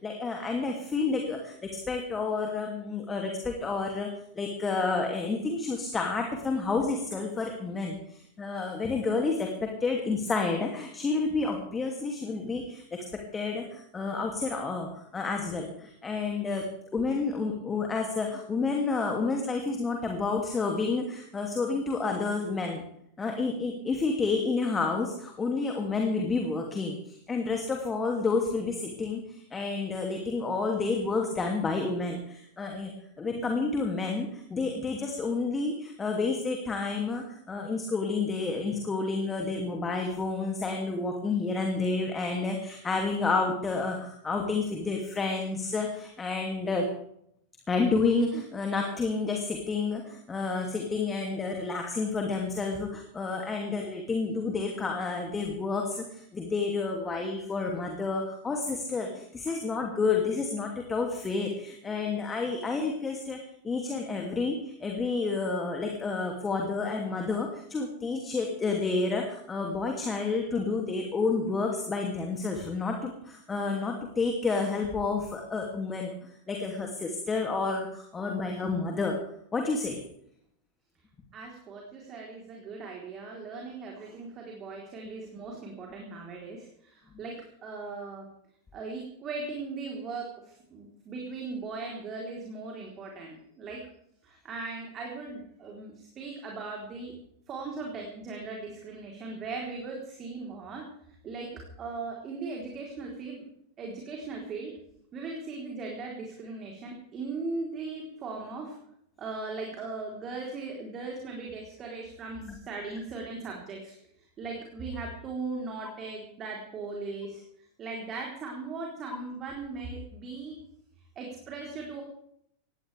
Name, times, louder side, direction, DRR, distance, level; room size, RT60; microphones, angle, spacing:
voice 1, 0.0-13.0 13.3-16.6 16.9-22.8 23.2-32.9 33.2-46.9 47.7-76.1 76.5-79.2 79.5-80.0 112.4-112.5, left 4 dB, 15° left, 2 dB, 2.6 m, -30 dB
voice 2, 81.3-88.3 88.7-93.8 94.2-97.1 97.5-100.8 101.2-103.4 103.8-104.7 105.1-108.7 109.2-117.4 117.8-120.6 121.2-122.0, right 3 dB, 30° right, 0 dB, 3.9 m, -38 dB
20.5 x 17.0 x 3.5 m, 0.71 s
figure-of-eight pair, 90°, 0 cm